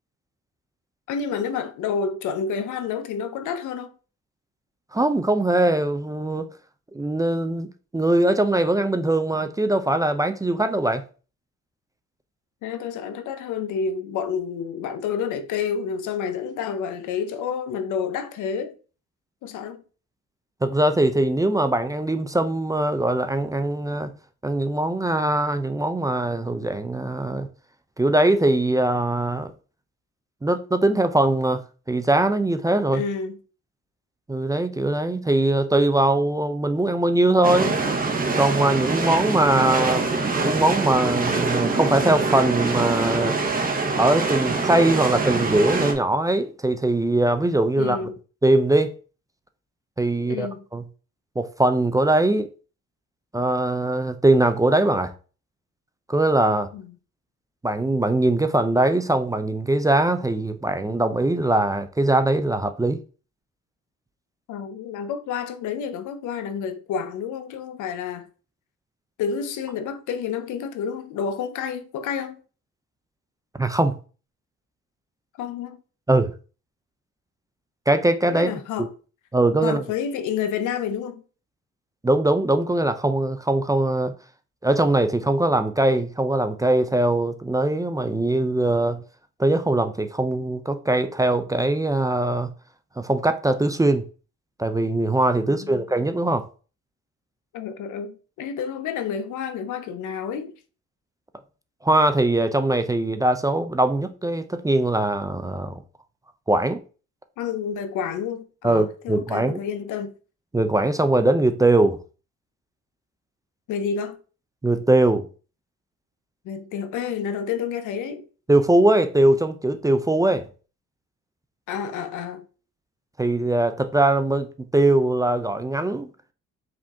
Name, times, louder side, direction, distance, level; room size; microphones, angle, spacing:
voice 1, 1.1-3.9 12.6-18.8 19.4-19.8 32.9-33.4 47.8-48.2 50.2-50.7 56.7-56.9 64.5-68.3 69.2-72.4 75.4-75.8 78.3-78.9 79.6-81.2 95.5-95.8 97.5-100.5 107.4-110.2 113.7-114.2 116.4-118.3 121.7-122.5, left 7 dB, 80° left, 0.7 m, -29 dB
voice 2, 4.9-6.5 6.9-11.0 20.6-24.1 24.4-27.5 28.0-29.5 30.4-31.6 31.9-33.0 34.3-37.7 38.4-40.0 40.4-43.4 43.9-48.1 48.4-48.9 50.0-50.8 51.4-52.5 53.3-55.1 56.1-56.7 57.6-63.0 73.6-73.9 76.1-76.3 77.9-78.5 78.8-78.9 79.3-79.8 82.0-84.1 84.6-89.0 89.4-92.5 93.0-94.0 94.6-96.4 101.8-105.8 106.5-106.8 108.6-109.6 110.5-112.0 114.6-115.3 118.5-120.4 123.2-124.5 124.7-126.1, right 2 dB, 10° right, 0.4 m, -21 dB
Ambiente - parque eolico, 37.4-45.9, right 3 dB, 30° right, 0.9 m, -24 dB
5.1 x 2.7 x 3.5 m
cardioid pair, 90°, 30 cm